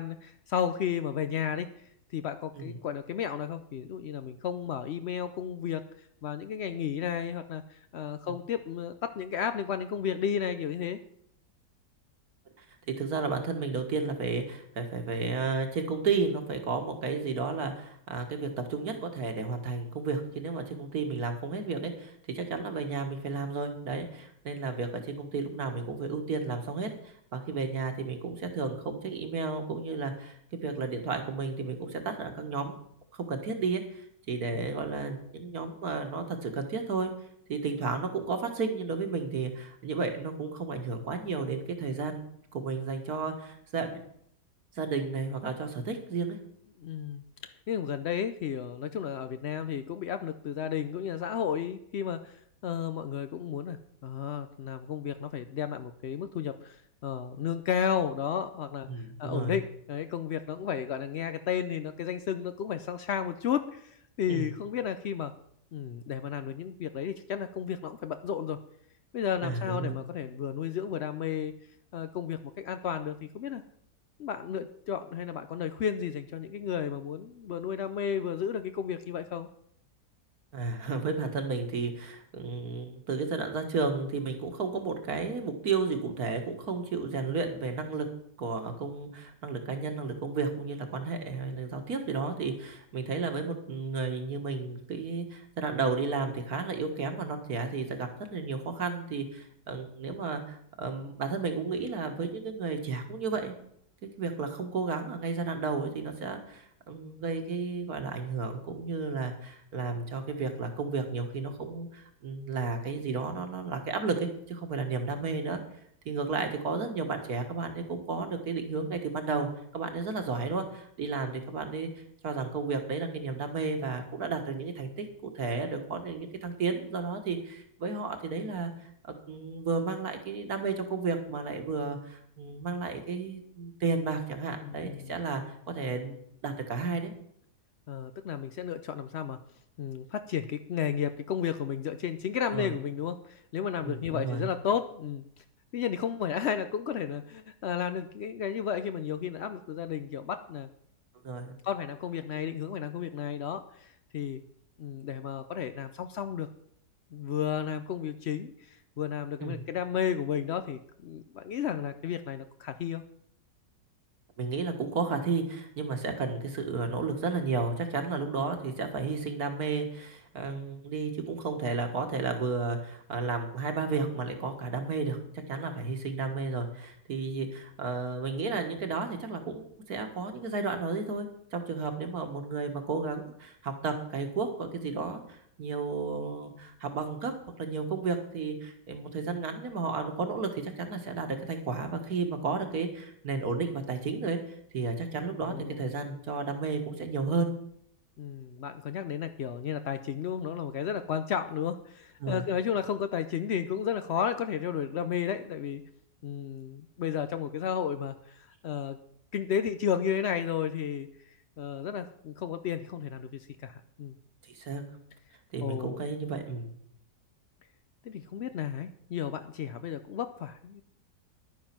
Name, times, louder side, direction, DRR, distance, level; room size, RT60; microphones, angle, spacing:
voice 1, 0.0-1.7 2.1-5.8 6.2-11.0 34.5-34.7 46.8-65.3 65.7-68.6 69.1-71.5 71.9-73.6 74.2-79.5 134.6-135.1 137.9-139.4 139.8-145.4 145.7-150.7 151.6-154.4 154.8-156.5 157.1-163.0 195.4-195.8 198.2-205.8 206.2-209.0 209.3-211.1 211.6-214.2 215.6-216.0 218.0-220.8, left 8 dB, 75° left, 10 dB, 0.6 m, -33 dB
voice 2, 12.9-32.8 33.1-37.1 37.5-42.2 42.5-44.0 44.8-46.4 58.9-59.5 64.3-64.5 69.4-70.0 80.5-88.1 88.4-103.6 104.0-115.6 116.1-119.5 119.7-121.9 122.2-128.7 129.3-137.1 142.5-142.7 143.8-144.5 151.2-151.5 159.4-159.6 164.4-175.2 175.5-194.4 194.7-197.6 202.2-202.5 214.5-214.8 215.5-216.7, right 4 dB, 60° right, 6 dB, 2.0 m, -33 dB
11.0 x 9.5 x 5.9 m, 0.69 s
omnidirectional pair, 1.8 m